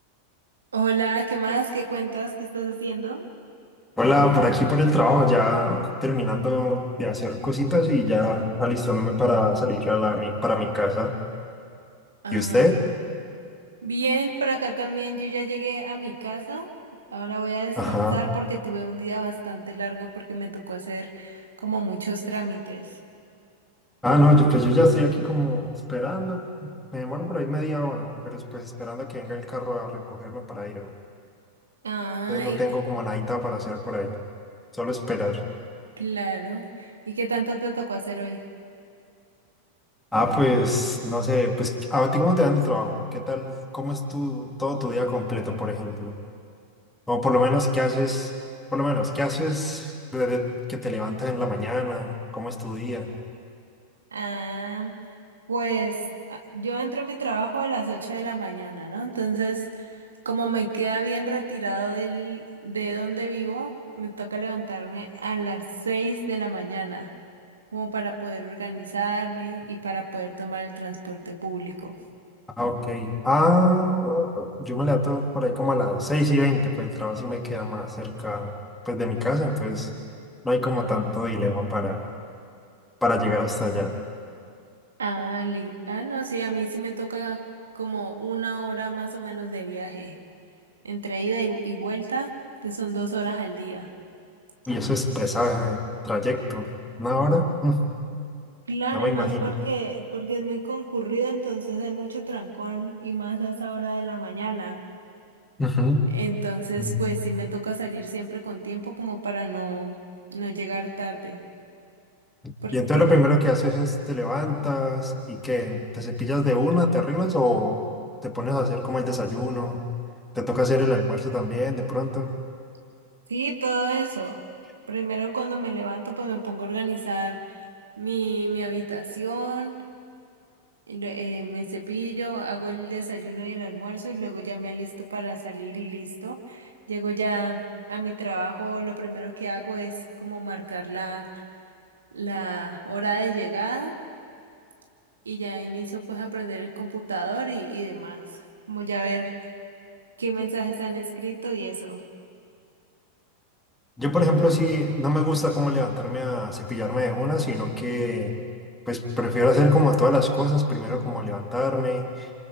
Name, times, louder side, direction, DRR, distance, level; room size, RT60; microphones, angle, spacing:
voice 1, 0.7-3.3 12.2-12.9 13.8-16.7 17.1-23.0 31.8-32.7 36.0-38.4 54.1-55.0 55.5-56.0 56.3-67.1 67.7-72.0 85.0-87.5 87.7-90.2 90.8-92.3 92.6-93.9 98.7-104.8 106.1-110.0 110.3-111.4 112.6-113.1 123.3-124.4 124.9-127.6 128.0-129.8 130.9-141.5 142.1-144.0 145.3-148.2 148.7-149.5 150.2-152.1, right 4 dB, 70° right, 3 dB, 2.2 m, -30 dB
voice 2, 4.0-11.2 12.3-12.8 17.8-18.3 24.0-30.9 32.3-34.2 34.8-35.5 40.1-46.2 47.1-48.3 48.7-53.1 72.6-78.5 78.8-79.9 80.4-82.0 83.0-84.0 94.7-96.7 97.0-97.8 98.9-99.5 105.6-106.1 106.8-107.3 112.4-117.8 118.2-119.8 120.3-122.4 154.0-158.4 158.9-162.5, left 1 dB, 5° left, 0 dB, 3.0 m, -24 dB
29.0 x 26.0 x 3.8 m, 2.3 s
figure-of-eight pair, 90°, 0 cm